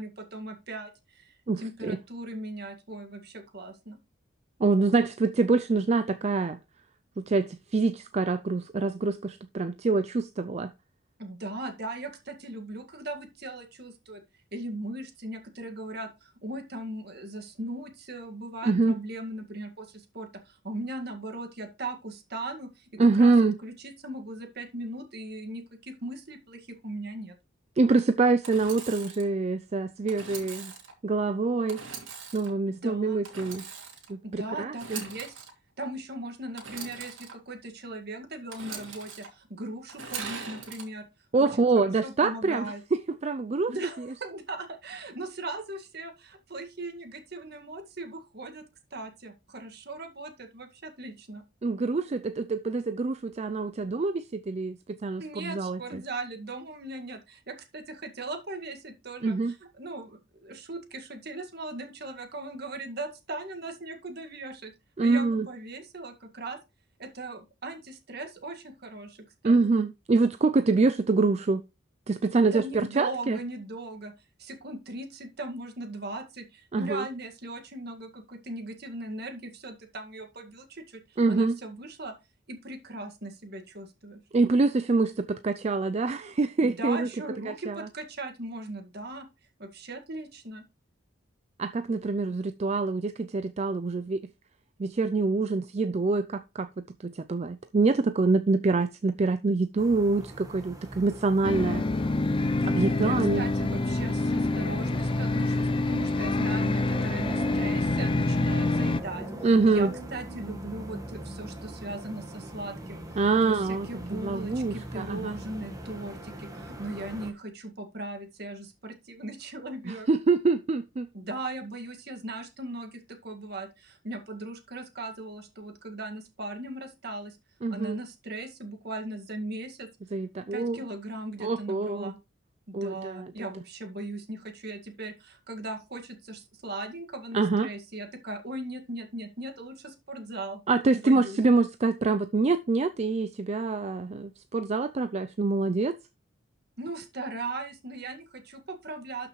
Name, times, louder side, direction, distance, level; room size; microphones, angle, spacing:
voice 1, 0.0-4.0 11.2-14.2 14.5-23.3 23.6-27.3 32.7-33.2 34.2-35.3 35.8-41.1 41.4-42.8 43.7-48.6 48.9-51.4 55.2-64.7 65.0-66.6 67.0-69.6 72.5-74.1 74.4-82.1 82.5-84.2 86.6-89.3 89.6-90.6 102.6-113.2 113.4-120.1 121.1-127.4 127.7-129.9 130.5-132.2 132.7-140.6 140.9-141.4 146.8-149.3, right 2 dB, 50° right, 1.9 m, -38 dB
voice 2, 1.5-2.0 4.6-6.6 7.2-10.7 18.6-18.9 23.0-23.6 27.8-30.7 31.0-31.8 32.3-33.7 34.1-35.0 41.3-42.6 43.1-43.7 51.6-56.0 59.2-59.5 65.0-65.5 69.4-71.6 72.1-73.4 76.7-77.0 81.2-81.6 84.3-87.1 87.5-87.9 91.6-94.3 94.8-101.8 102.7-103.4 109.4-109.9 113.2-115.3 119.9-121.1 127.6-128.0 130.1-130.8 131.4-132.1 132.7-133.3 137.3-137.7 140.7-146.0, right 3 dB, 35° right, 0.4 m, -25 dB
Engine / Sawing, 28.4-29.3 30.1-30.9 31.7-32.5 33.2-34.1 34.7-35.5 36.6-37.3 38.5-39.3 39.9-40.8, right 6 dB, 75° right, 2.8 m, -41 dB
sound 1, 99.8-117.3, right 1 dB, 15° right, 1.5 m, -41 dB
sound 2, 101.4-109.0, left 2 dB, 25° left, 0.5 m, -26 dB
12.5 x 5.8 x 3.1 m
head